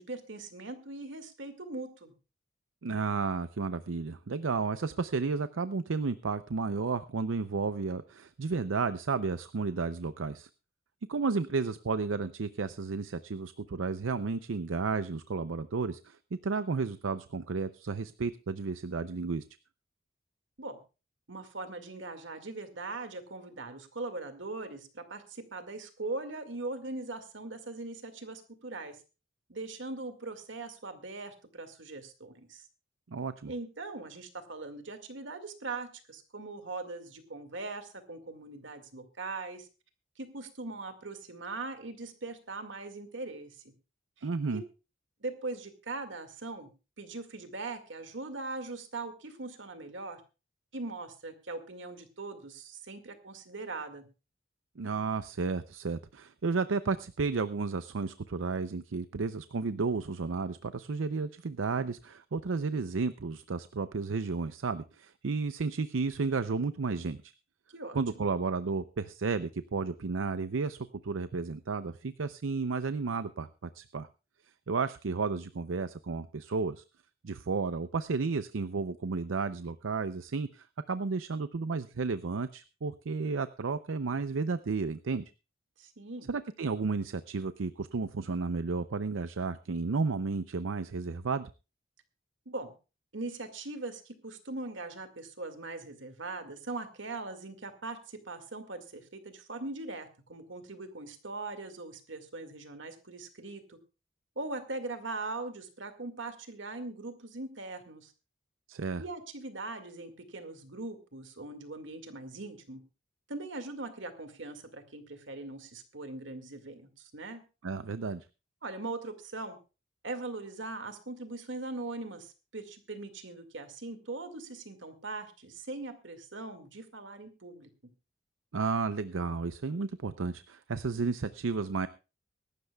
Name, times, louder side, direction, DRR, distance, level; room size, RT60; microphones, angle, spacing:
voice 1, 0.0-2.1 20.6-20.8 21.3-29.0 29.5-32.6 33.5-39.7 40.2-43.6 44.2-44.6 45.2-46.7 47.0-50.2 50.7-54.1 67.7-68.3 85.8-86.3 92.5-92.7 93.1-103.8 104.4-108.1 109.0-112.8 113.3-117.4 118.6-119.6 120.0-127.7, right 3 dB, 70° right, 8 dB, 2.1 m, -40 dB
voice 2, 2.8-10.5 11.1-16.2 16.4-19.4 33.1-33.5 44.2-44.6 54.8-67.3 67.9-70.8 71.0-74.1 74.7-76.8 77.2-85.3 86.3-91.5 108.7-109.0 117.6-118.2 128.5-131.9, right 4 dB, 90° right, 13 dB, 0.6 m, -32 dB
24.0 x 12.0 x 2.3 m, 0.30 s
head